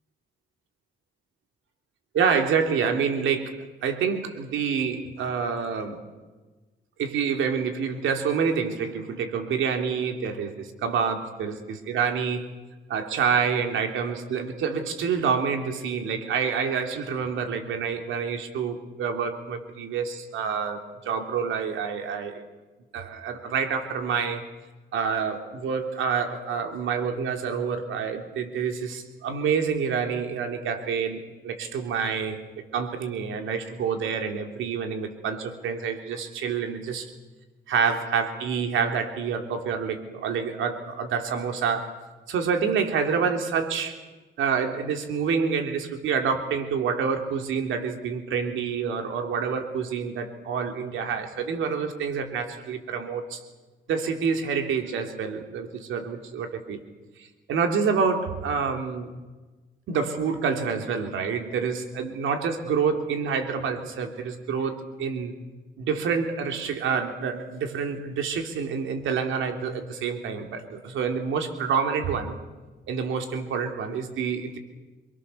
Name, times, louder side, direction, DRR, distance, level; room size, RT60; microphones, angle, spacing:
voice 1, 2.1-6.0 7.0-12.5 12.9-22.4 22.9-24.5 24.9-32.4 32.7-37.1 37.7-41.9 42.3-44.0 44.4-53.4 53.9-56.8 57.5-59.1 59.9-65.3 65.8-72.4 72.9-74.6, right 6 dB, 80° right, 5 dB, 3.3 m, -27 dB
26.5 x 23.5 x 6.9 m, 1.2 s
cardioid pair, 90°, 20 cm